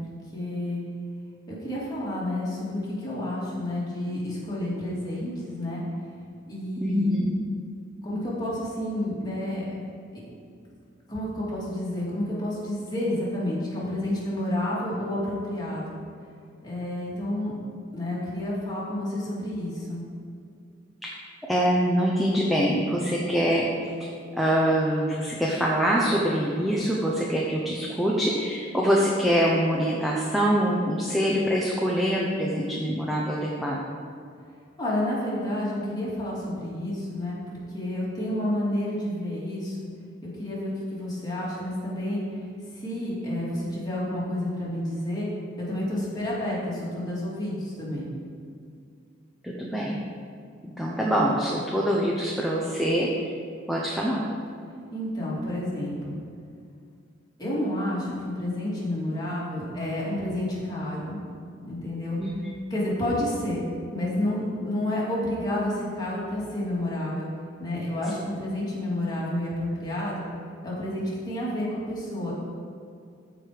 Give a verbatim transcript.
porque eu queria falar, né, sobre o que que eu acho, né, de escolher presentes, né, e Uhum. como que eu posso, assim, né, e como que eu posso dizer? Como que eu posso dizer exatamente que é um presente memorável ou apropriado? Eh, então, né, eu queria falar com você sobre isso. Eh, não entendi bem. Você quer, hã, você quer falar sobre isso? Você quer que eu te escute? Ou você quer uma orientação, um conselho para escolher um presente memorável adequado? Olha, na verdade, eu queria falar sobre isso, né, porque eu tenho uma maneira de ver isso. Eu queria ver o que que você acha, mas também se, eh, você tiver alguma coisa para me dizer, eu também estou super aberta, sou todas ouvidos também. Tudo bem. Então tá bom, sou todo ouvidos para você, pode falar. Então, por exemplo, eu não acho que um presente memorável é um presente caro, entendeu? Uhum. Quer dizer, pode ser, mas não não é obrigado a ser caro para ser memorável, né. Eu acho que um presente memorável e apropriado é um presente que tem a ver com a pessoa.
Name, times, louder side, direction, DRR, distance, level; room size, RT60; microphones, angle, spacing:
voice 1, 0.3-0.8 1.5-5.8 6.5-7.2 8.0-9.6 10.1-10.2 11.1-16.0 16.6-17.5 17.9-20.0 34.8-37.4 37.7-39.8 40.2-42.2 42.7-45.3 45.6-48.0 54.9-56.2 57.4-61.2 61.6-62.2 62.7-63.6 63.9-67.3 67.6-70.2 70.6-72.3, left 1 dB, 20° left, -7 dB, 2.7 m, -30 dB
voice 2, 6.8-7.3 21.0-21.1 21.5-23.7 24.0-33.8 49.4-50.0 50.8-53.1 53.7-54.2 62.2-62.4, equal, ahead, -4 dB, 0.8 m, -24 dB
14.0 x 4.8 x 5.1 m, 2.3 s
head